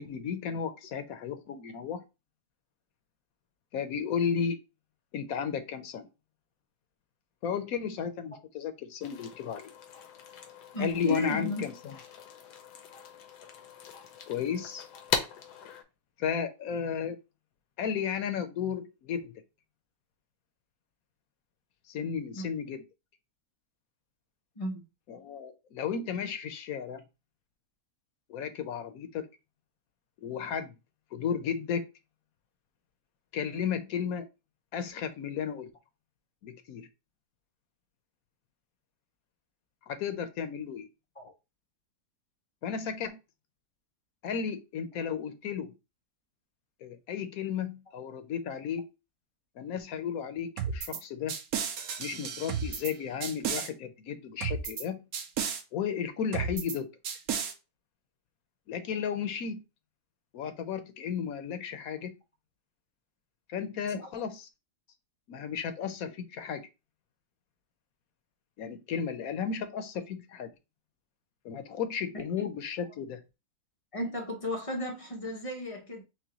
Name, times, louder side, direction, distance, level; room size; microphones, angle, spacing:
voice 1, 0.0-2.0 3.7-4.6 5.1-6.1 7.4-9.7 10.8-11.9 14.3-14.9 16.2-17.2 17.8-19.4 21.9-22.8 25.1-27.0 28.3-29.3 30.2-30.7 31.1-31.8 33.3-34.3 34.7-35.7 36.4-36.9 39.9-40.9 42.6-43.2 44.2-45.7 46.8-48.9 49.6-51.3 52.0-55.0 55.7-56.9 58.7-59.6 60.3-62.1 63.5-64.3 65.3-66.7 68.6-70.5 71.4-73.2, left 7 dB, 70° left, 1.1 m, -34 dB
sound 1, 9.0-15.8, left 6 dB, 85° left, 1.4 m, -39 dB
voice 2, 10.7-11.7 22.3-22.5 24.6-24.8 41.2-41.3 64.0-64.1 72.4-72.5 73.9-76.0, left 1 dB, 40° left, 0.4 m, -34 dB
sound 2, 50.6-51.0 51.3-52.9 53.2-53.7 54.4-54.8 55.1-55.6 56.3-56.8 57.0-57.5, right 7 dB, 70° right, 1.1 m, -33 dB
6.0 x 2.2 x 3.0 m
omnidirectional pair, 1.7 m